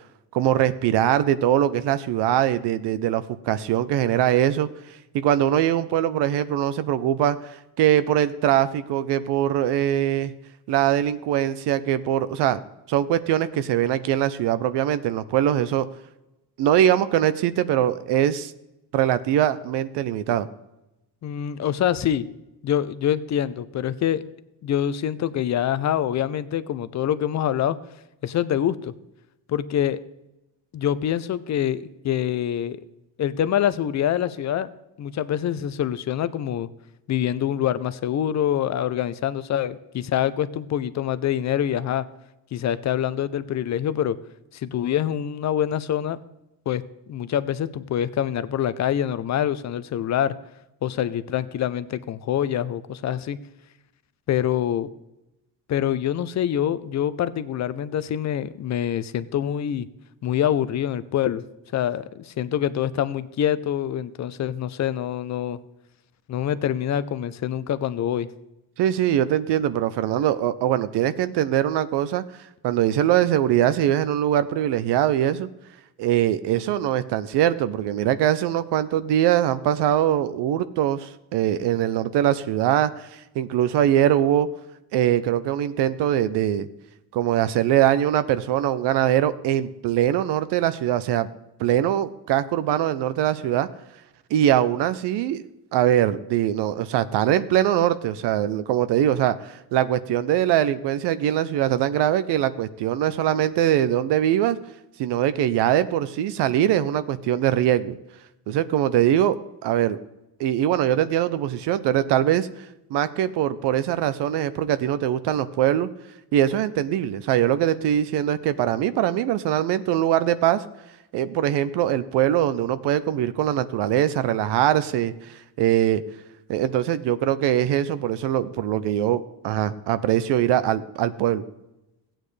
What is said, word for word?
como respirar de todo lo que es la ciudad, de, de, de, de la ofuscación que genera eso. Y cuando uno llega a un pueblo, por ejemplo, uno se preocupa que por el tráfico, que por eh, la delincuencia, que por... O sea, son cuestiones que se ven aquí en la ciudad propiamente. En los pueblos eso, no digamos que no existe, pero es relativamente limitado. Mm, o sea, sí, yo, yo entiendo, pero es que yo siento que ya, ajá, obviamente, como todo lo que hemos hablado, eso es de gusto, porque yo pienso que, que el tema de la seguridad de la ciudad muchas veces se soluciona como viviendo en un lugar más seguro, ah, organizando, o sea, quizás cuesta un poquito más de dinero y ajá, quizás esté hablando desde el privilegio, pero si tú vives en una buena zona, pues muchas veces tú puedes caminar por la calle normal usando el celular o salir tranquilamente con joyas o cosas así. Pero, pero yo no sé, yo, yo particularmente así me, me siento muy, muy aburrido en el pueblo. O sea, siento que todo está muy quieto, entonces no sé, no, no, no me termina de convencer nunca cuando voy. Sí, sí, yo te entiendo, pero Fernando, o, o bueno, tienes que entender una cosa, cuando dicen lo de seguridad, si vives en un lugar privilegiado y eso, eh, eso no es tan cierto, porque mira que hace unos cuantos días han pasado hurtos eh, en el norte de la ciudad, incluso ayer hubo, eh, creo que un intento de, de, como de hacerle daño a una persona, a un ganadero, en pleno norte de la ciudad, o sea, pleno casco urbano del norte de la ciudad, y aún así, a ver, di- no, o sea, están en pleno norte, o sea, el- como te digo, o sea, la cuestión de la delincuencia aquí en la ciudad está tan grave que la cuestión no es solamente de dónde vivas, sino de que ya de por sí salir es una cuestión de riesgo. Entonces, como te digo, a ver, y, y bueno, yo te entiendo tu posición, tú eres tal vez más que por, por esas razones es porque a ti no te gustan los pueblos y eso es entendible. O sea, yo lo que te estoy diciendo es que para mí, para mí personalmente, un lugar de paz es, por ejemplo, el pueblo donde uno puede convivir con la naturaleza, relajarse. eh, eh, entonces, yo creo que es eso, por eso lo, por lo que yo ajá, aprecio ir a- al, al pueblo.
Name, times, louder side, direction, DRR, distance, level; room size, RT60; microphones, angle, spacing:
voice 1, 0.3-4.7 5.1-10.3 10.7-12.6 12.9-15.9 16.6-18.5 18.9-20.5 68.8-72.2 72.6-75.5 76.0-84.5 84.9-86.7 87.1-91.3 91.6-93.7 94.3-95.4 95.7-104.6 105.0-108.0 108.5-110.0 110.4-112.5 112.9-115.9 116.3-120.6 121.1-126.0 126.5-131.4, right 11 dB, 80° right, 13 dB, 0.7 m, -22 dB
voice 2, 21.2-22.3 22.6-24.2 24.6-27.8 28.2-28.9 29.5-30.0 30.7-32.8 33.2-34.7 35.0-36.7 37.1-42.0 42.5-44.2 44.5-46.2 46.7-50.3 50.8-53.4 54.3-54.9 55.7-59.9 60.2-61.4 61.7-65.6 66.3-68.3, left 10 dB, 45° left, 15 dB, 0.5 m, -25 dB
15.5 x 8.9 x 3.3 m, 0.94 s
cardioid pair, 145°, 41 cm